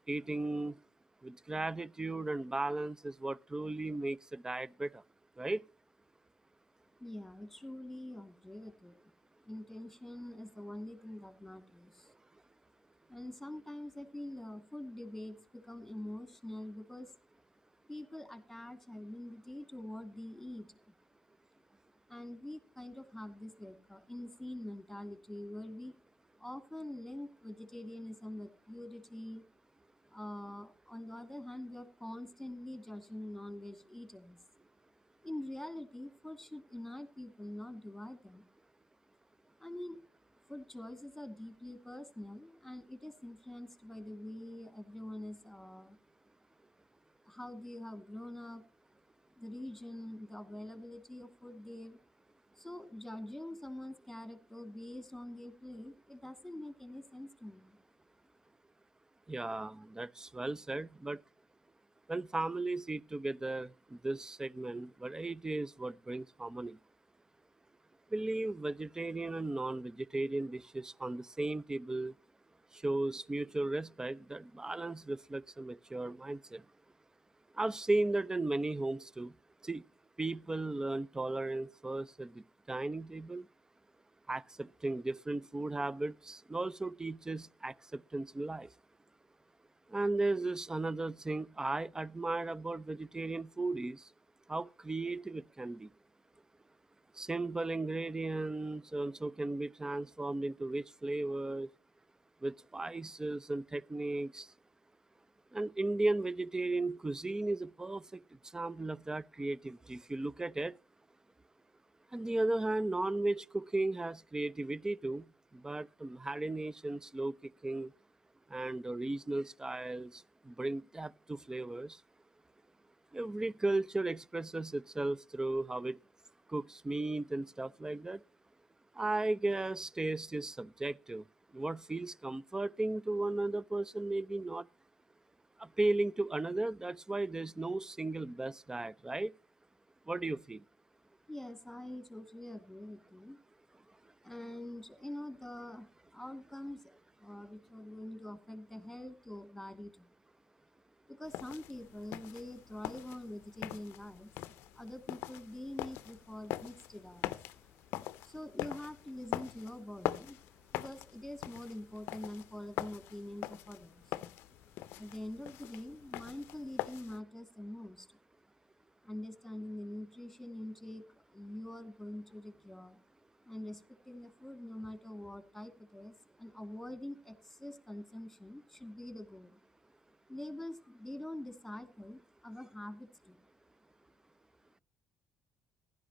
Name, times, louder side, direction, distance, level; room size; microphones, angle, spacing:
voice 1, 0.1-0.8 1.2-5.0 5.4-5.6 59.3-61.2 62.1-66.8 68.1-72.1 72.8-76.6 77.6-79.3 79.6-79.8 80.2-83.4 84.3-88.7 89.9-94.0 94.5-95.9 97.2-101.7 102.4-104.5 105.5-108.2 108.5-110.7 112.1-115.3 115.6-117.3 117.6-117.9 118.5-122.0 123.1-126.0 126.5-128.2 129.0-131.2 131.5-134.6 135.6-139.3 140.1-140.6, right 2 dB, 15° right, 0.5 m, -35 dB
voice 2, 7.0-9.0 9.4-12.1 13.1-17.1 17.9-20.9 22.1-26.0 26.4-29.4 30.1-34.4 35.2-38.5 39.6-40.0 40.5-46.0 47.3-48.7 49.3-52.0 52.6-57.8 141.3-143.4 144.2-150.1 151.1-157.3 158.2-160.4 160.7-164.2 164.9-168.2 169.0-173.0 173.4-179.6 180.3-183.5, left 1 dB, 5° left, 2.4 m, -45 dB
sound 1, 151.2-167.2, left 15 dB, 70° left, 0.6 m, -43 dB
15.5 x 12.0 x 3.0 m
hypercardioid pair, 55°, 4 cm